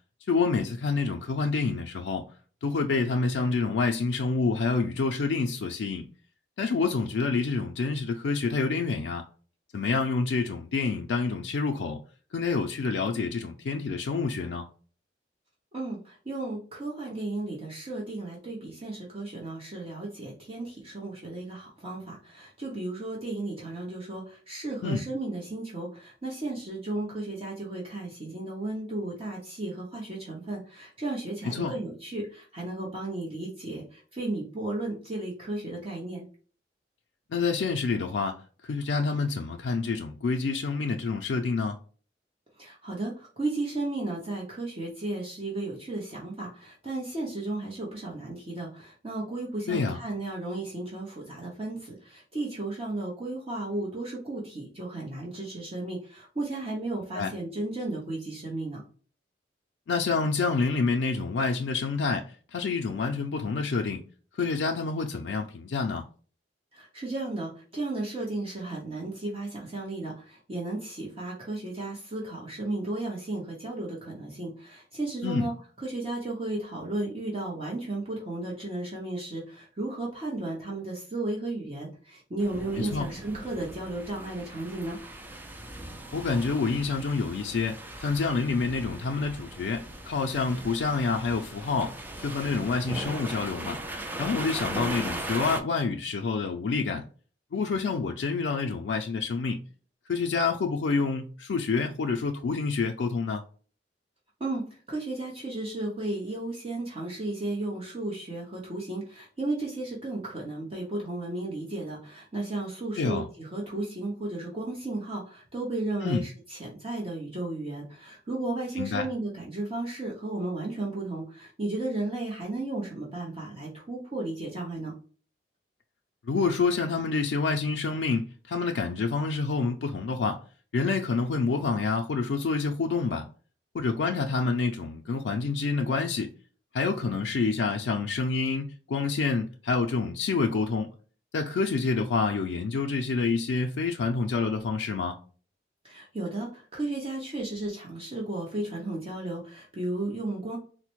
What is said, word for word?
就我每次看那种科幻电影的时候，都会被他们像这种外星生物还有宇宙设定所吸引，但是我总觉得离这种真实的科学它有点远呀。怎么样用这种电影当一种切入口，更加有趣的了解这种天体的生物学呢？嗯，用科幻电影里的设定来对比现实科学呢，是了解天体生物学的一个好方法。就比如说电影里常常就说适合嗯，生命的星球，那现实中科学家就会看洗晶的温度、大气和化学成分，这样学起来就更没错。有趣，还能够帮你理解费米悖论这类科学的概念。那在现实里的话，科学家他们怎么看这种硅基生命的这种设定呢？好的，硅基生命呢，在科学界是一个有趣的想法，但现实中还是有不少难题的。那硅不像对呀，碳那样容易形成复杂的分子，地球上的硅化物多是固体，就很难支持生命。目前还没有发哎，现真正的硅基生命呢。那像《降临》里面那种外星的生态，它是一种完全不同的设定，科学家他们会怎么样评价呢？是这样的，这样的设定是很能激发想象力的，也能启发科学家思考生命多样性和交流的可能性。现实中呢，嗯，科学家就会讨论遇到完全不同的智能生命时，如何判断他们的思维和语言。你有没有印象没错。深刻的交流障碍的场景呢？我感觉我印象中有一些像《降临》里面那种他们的主角靠像图像呀，还有符号去和那种外星生物交流嘛。然后我就想到那种学外外语时候的无力感。如果说像我真遇到那种外星的生命，科学家会不会用数学或者说图形学沟通呢？嗯，科学家确实是会优先尝试一些用数学和图形，因为这些是更可能被不同文明理解的。那像素数、对哦，几何图形或者是光信号，都被认为是嗯，潜在的宇宙语言。如果外星生明白。命的感知方式和我们完全不同，你觉得人类还能用什么办法来突破理解障碍呢？如果说像他们这些外星生命，他们的感知方式和我们不同的话，人类可能会模仿呀，或者说做一些互动吧，或者观察他们那种跟环境之间的关系，还有可能试一下像声音、光线，还有这种气味沟通。在科学界的话，有研究这些的一些非传统交流的方式吗？有的科学家确实是尝试过非传统交流，比如用光。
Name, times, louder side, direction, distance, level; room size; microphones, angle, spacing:
voice 1, 0.3-2.2 2.6-6.1 6.6-9.2 9.7-12.0 12.3-14.7 24.8-25.0 31.4-31.7 37.3-41.8 49.7-50.0 57.1-57.3 59.9-64.0 64.3-66.1 75.2-75.5 82.8-83.1 86.1-93.8 94.2-97.1 97.5-99.6 100.1-103.4 113.0-113.3 116.0-116.2 118.8-119.1 126.3-130.4 130.7-133.3 133.7-136.3 136.7-140.9 141.3-145.2, left 4 dB, 80° left, 0.4 m, -28 dB
voice 2, 15.7-36.3 42.6-58.8 66.7-75.5 75.8-85.0 104.4-124.9 145.8-150.6, right 2 dB, 35° right, 0.9 m, -34 dB
sound 1, 82.4-95.6, right 1 dB, 10° right, 0.4 m, -39 dB
4.0 x 2.1 x 3.0 m
head